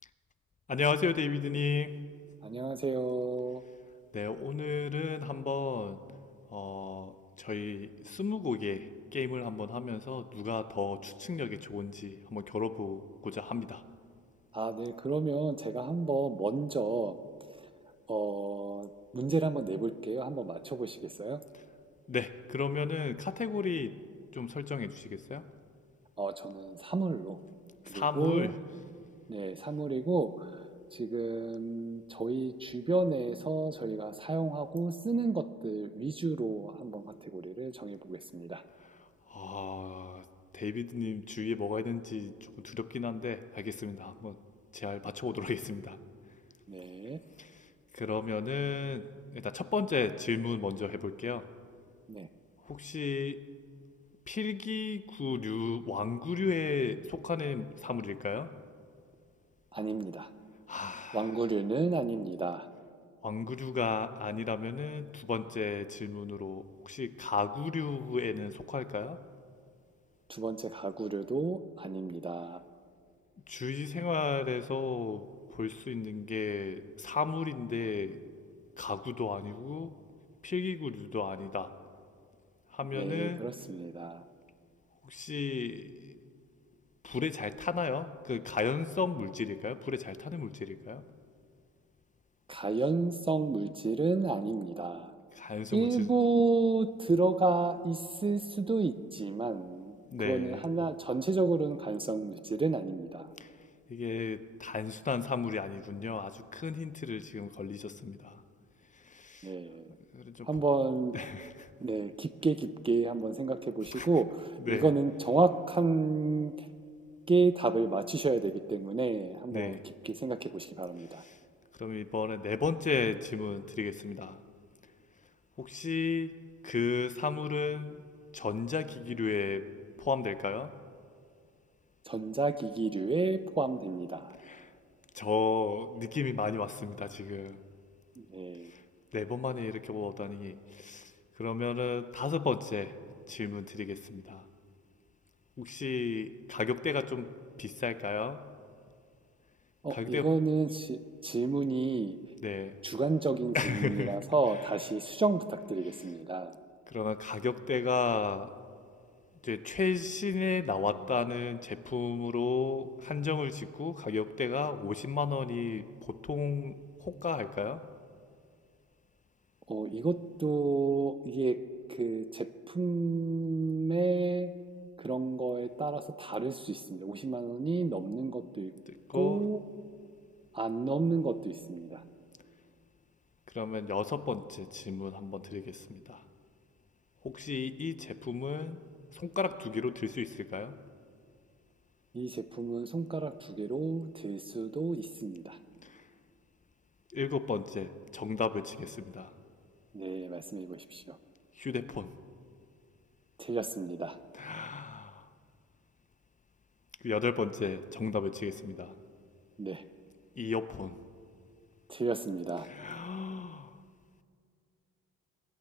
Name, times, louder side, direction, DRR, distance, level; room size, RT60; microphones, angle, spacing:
voice 1, 0.7-2.1 4.1-6.0 6.5-13.8 22.1-24.0 24.3-25.5 27.9-28.5 39.3-40.2 40.5-44.4 44.7-46.0 47.4-47.7 47.9-49.0 49.3-51.5 52.6-53.4 54.3-58.5 60.7-61.3 63.2-69.2 73.5-78.2 78.8-79.9 80.4-81.7 82.7-83.4 85.0-86.2 87.0-91.1 95.4-96.1 100.1-100.6 103.4-103.5 103.9-108.4 109.0-109.5 110.1-110.5 111.1-111.7 113.9-114.1 114.6-114.9 119.5-119.8 121.2-121.4 121.8-124.4 125.6-126.3 126.6-128.0 128.3-129.7 130.0-130.8 134.4-134.7 135.1-137.6 138.6-138.8 139.1-142.9 143.3-144.4 145.6-147.3 147.6-148.5 149.9-150.3 152.4-152.7 153.5-154.2 156.9-158.5 159.4-167.8 179.1-179.4 183.5-186.2 187.2-188.8 189.1-190.8 195.8-196.0 197.1-199.3 201.6-202.1 204.3-205.2 207.0-208.9 210.4-211.0 212.6-213.8, left 5 dB, 25° left, 13 dB, 0.5 m, -34 dB
voice 2, 2.4-3.6 14.5-17.2 18.1-21.4 26.2-27.4 27.9-28.5 29.3-30.7 30.9-38.6 46.7-47.2 52.1-52.3 59.7-60.3 61.1-62.7 70.3-72.6 82.9-84.2 92.5-95.1 95.7-99.9 100.2-103.3 109.4-109.9 110.4-111.1 111.8-116.7 117.3-121.2 132.1-134.4 138.2-138.7 149.8-152.2 152.8-156.5 169.7-171.6 171.9-174.5 175.0-178.7 179.1-179.6 180.5-182.0 192.1-195.6 199.9-201.2 203.4-204.2 209.6-209.8 211.9-212.7, right 3 dB, 20° right, 13 dB, 0.5 m, -31 dB
22.5 x 11.5 x 3.4 m, 2.3 s
cardioid pair, 90°, 30 cm